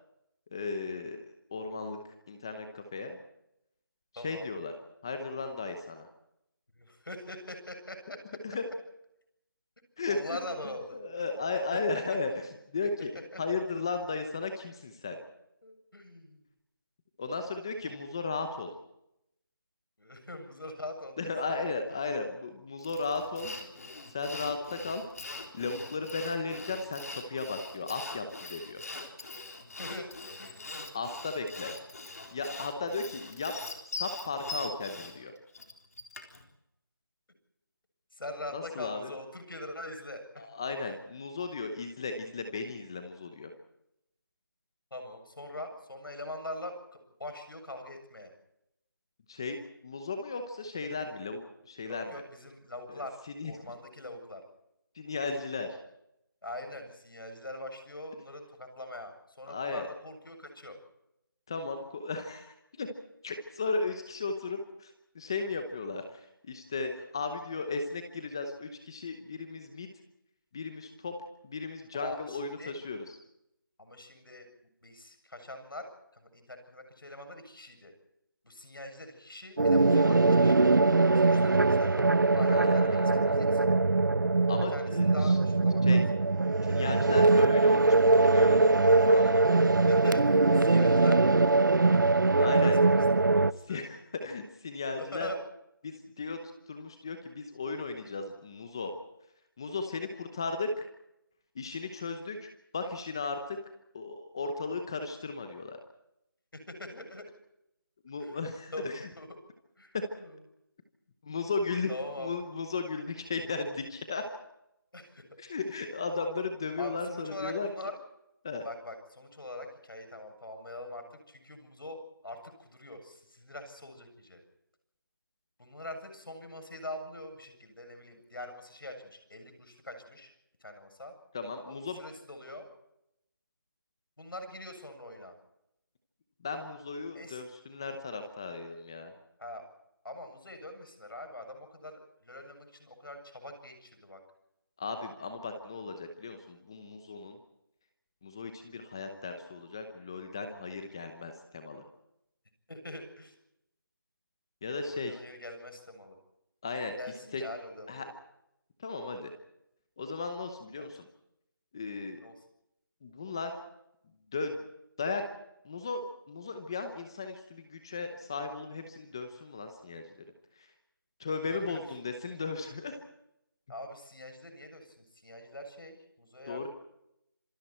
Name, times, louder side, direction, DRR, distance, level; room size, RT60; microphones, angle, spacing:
voice 1, 0.5-2.0 2.3-3.2 4.2-4.7 5.0-6.1 8.4-8.6 10.0-10.4 10.9-12.3 12.7-13.1 13.4-15.2 17.2-18.7 21.2-23.5 24.1-25.0 25.5-28.8 30.9-31.7 32.3-33.5 34.0-35.3 38.5-39.1 40.4-43.5 49.3-49.6 49.8-52.1 52.9-53.0 53.4-53.5 54.9-55.8 59.5-59.9 61.5-62.9 63.2-69.9 70.5-71.1 71.4-73.2 82.5-83.4 84.5-85.4 85.8-86.0 86.6-89.4 92.4-92.8 93.7-95.3 95.8-96.4 96.7-98.9 99.6-100.9 101.5-103.6 103.9-105.8 108.0-108.9 109.9-110.0 111.2-111.9 112.2-114.2 115.4-117.7 118.4-118.6 131.3-132.0 136.4-139.1 144.8-147.4 148.2-151.8 154.6-155.2 156.6-157.0 157.3-157.4 157.9-158.1 158.8-159.3 160.0-161.0 161.7-162.2 163.0-163.5 164.3-164.6 165.0-165.2 165.6-166.0 166.3-170.2 170.6-170.7 171.2-173.0 176.5-176.7, left 4 dB, 10° left, 6 dB, 0.9 m, -35 dB
voice 2, 4.2-4.5 6.7-8.2 10.1-12.2 12.8-12.9 15.6-16.4 17.9-18.0 20.0-21.6 29.8-30.1 30.4-30.7 38.1-40.5 40.8-40.9 44.9-48.3 51.8-53.1 53.4-54.4 56.4-60.8 71.9-72.7 73.8-74.5 74.8-77.9 78.4-83.6 84.7-86.0 89.9-91.4 91.9-92.0 92.3-92.8 93.2-93.8 95.0-95.4 106.5-107.3 108.2-108.4 108.7-108.9 109.2-109.4 109.8-110.4 111.9-112.5 114.9-115.2 116.8-118.0 118.6-124.4 125.6-130.3 130.6-131.1 131.7-132.7 134.2-135.3 137.1-137.4 139.4-139.6 140.0-144.2 152.7-153.3 154.8-156.2 157.0-158.1 160.7-160.9 162.2-162.3 171.5-171.8 173.7-176.7, left 1 dB, 70° left, 7 dB, 7.7 m, -43 dB
Sawing, 22.8-36.4, left 3 dB, 45° left, 3.8 m, -42 dB
sound 1, 79.6-93.5, right 3 dB, 60° right, 0.8 m, -22 dB
27.0 x 25.0 x 4.5 m, 0.82 s
figure-of-eight pair, 175°, 12 cm